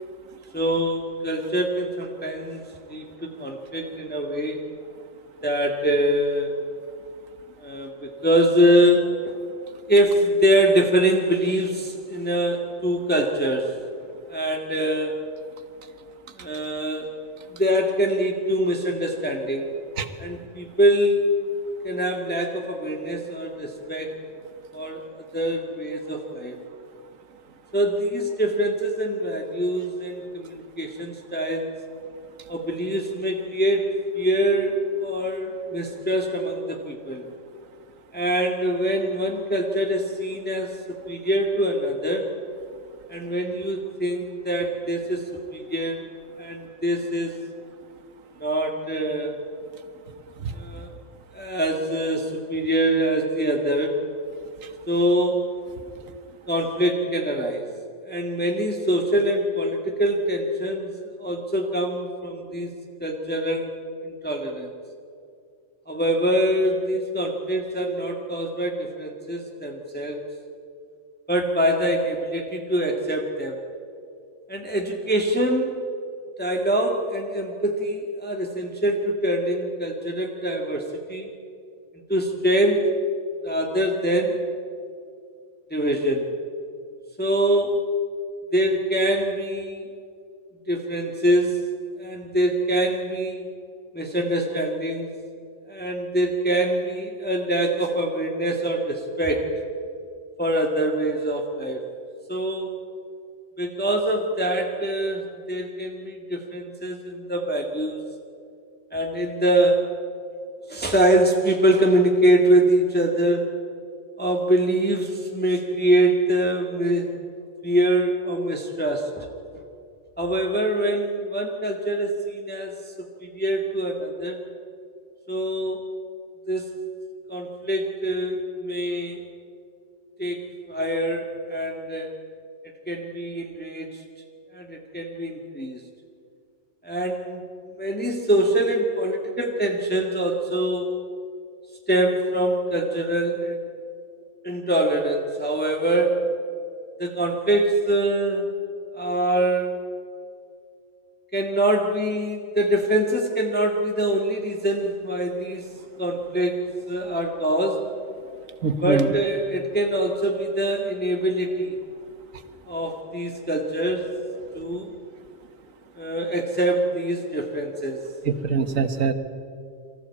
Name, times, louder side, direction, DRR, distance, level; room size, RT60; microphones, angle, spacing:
voice 1, 0.5-4.6 5.4-6.5 7.6-9.3 9.9-13.7 14.3-15.2 16.4-17.1 17.5-19.7 20.2-21.3 21.8-24.2 24.7-25.0 25.3-26.6 27.7-31.7 32.5-37.3 38.1-40.7 41.1-42.3 43.1-45.2 45.5-46.0 46.4-47.4 48.4-49.3 50.5-50.9 51.3-54.0 54.9-55.4 56.5-57.7 58.1-62.7 63.0-63.7 64.0-64.7 65.9-70.2 71.3-73.6 74.5-75.8 76.4-81.3 82.1-82.9 83.4-84.4 85.7-86.3 87.2-87.8 88.5-89.8 90.7-91.6 92.0-93.5 93.9-95.2 95.7-99.6 100.4-101.8 102.3-102.7 103.6-108.0 108.9-109.9 110.7-113.5 114.2-117.2 117.6-119.6 120.2-122.8 123.2-124.4 125.3-125.8 126.5-126.7 127.3-129.2 130.2-132.1 132.9-134.0 134.5-135.8 136.8-137.4 137.7-140.9 141.9-143.6 144.4-146.3 147.0-148.5 148.9-149.7 151.3-155.7 156.0-157.9 158.8-161.7 162.7-164.1 164.5-164.9 166.0-168.1, right 1 dB, 5° left, 1 dB, 1.7 m, -24 dB
voice 2, 158.6-159.1 168.2-169.1, right 5 dB, 80° right, 9 dB, 1.6 m, -23 dB
24.5 x 14.5 x 8.5 m, 2.4 s
omnidirectional pair, 1.4 m